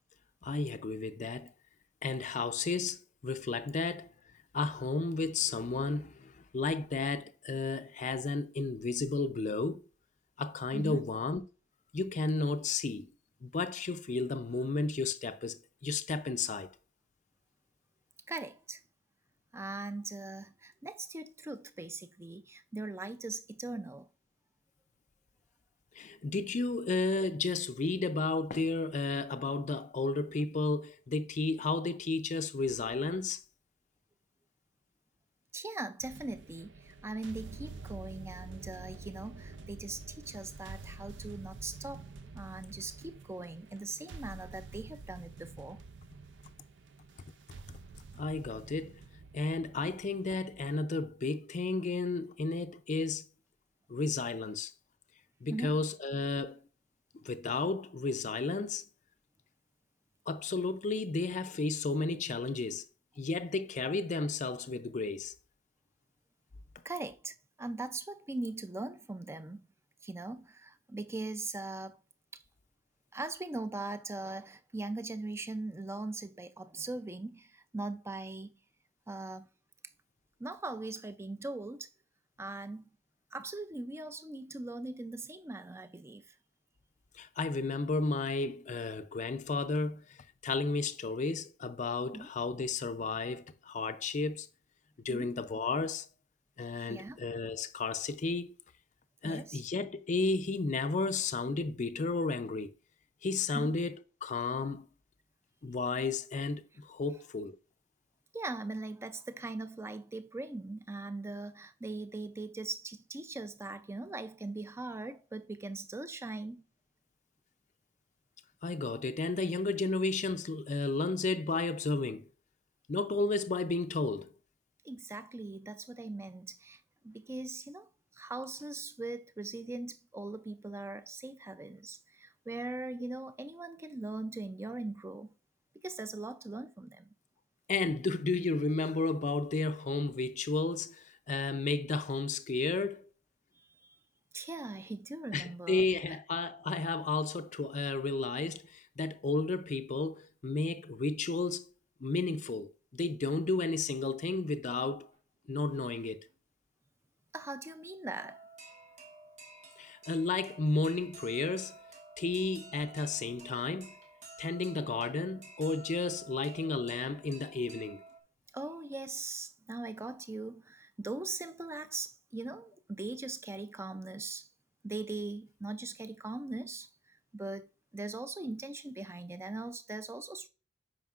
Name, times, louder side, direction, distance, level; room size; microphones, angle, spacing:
voice 1, 0.4-1.5 2.0-4.1 4.5-9.8 10.4-11.4 11.9-13.1 13.4-16.7 25.9-33.4 48.1-48.9 49.3-53.3 53.9-54.7 55.4-56.6 57.2-58.8 60.3-62.8 63.2-65.3 87.1-94.5 95.0-96.1 96.6-98.5 99.2-102.7 103.2-103.9 104.2-104.9 105.6-107.6 118.6-122.3 122.9-124.3 137.7-143.1 145.3-151.7 152.0-155.1 155.5-156.2 159.8-161.7 162.2-163.9 164.4-168.0, left 3 dB, 45° left, 0.4 m, -33 dB
voice 2, 10.7-11.1 18.3-18.8 19.5-24.1 35.5-42.1 42.3-45.8 49.8-49.9 55.5-55.8 66.8-69.7 70.0-72.0 72.3-72.4 73.1-78.6 79.1-79.5 80.4-81.9 82.4-82.9 83.3-86.4 92.1-92.3 95.1-95.3 96.8-97.2 99.2-99.6 103.5-103.8 108.3-116.6 124.8-135.3 135.8-137.1 143.6-144.0 144.3-145.8 157.3-158.4 168.5-174.5 174.8-180.5, right 2 dB, 15° right, 0.4 m, -40 dB
sound 1, 36.0-50.3, right 3 dB, 80° right, 0.5 m, -48 dB
sound 2, 155.1-155.2 155.6-156.3 157.6-157.7 158.2-168.2, right 2 dB, 40° right, 1.5 m, -52 dB
9.2 x 5.1 x 2.4 m
head